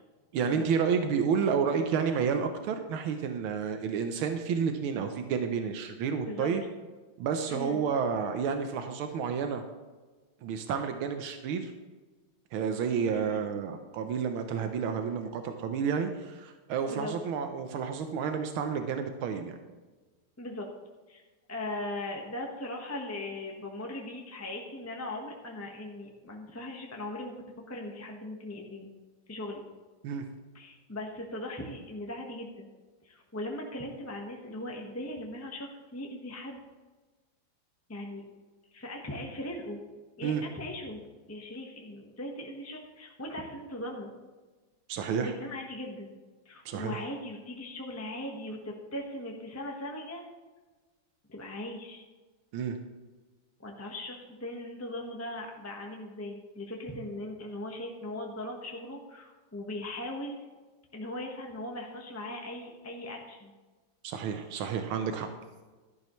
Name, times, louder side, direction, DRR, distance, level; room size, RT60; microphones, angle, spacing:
voice 1, 0.3-6.6 7.2-9.6 10.4-11.7 12.5-19.5 30.0-30.3 40.2-40.4 44.9-45.3 46.6-46.9 52.5-52.8 64.0-65.3, right 6 dB, 90° right, 6 dB, 1.6 m, -30 dB
voice 2, 6.2-6.5 7.5-7.8 13.1-13.4 16.9-17.1 20.4-20.7 21.1-21.2 21.5-27.3 27.7-28.9 29.3-29.6 30.5-32.7 33.0-36.6 37.9-38.2 38.7-39.8 40.2-41.0 41.3-44.1 45.1-46.1 46.4-50.2 51.3-52.0 53.6-60.3 60.9-63.5, left 1 dB, 10° left, 0 dB, 1.0 m, -39 dB
12.5 x 11.5 x 3.1 m, 1.3 s
omnidirectional pair, 2.2 m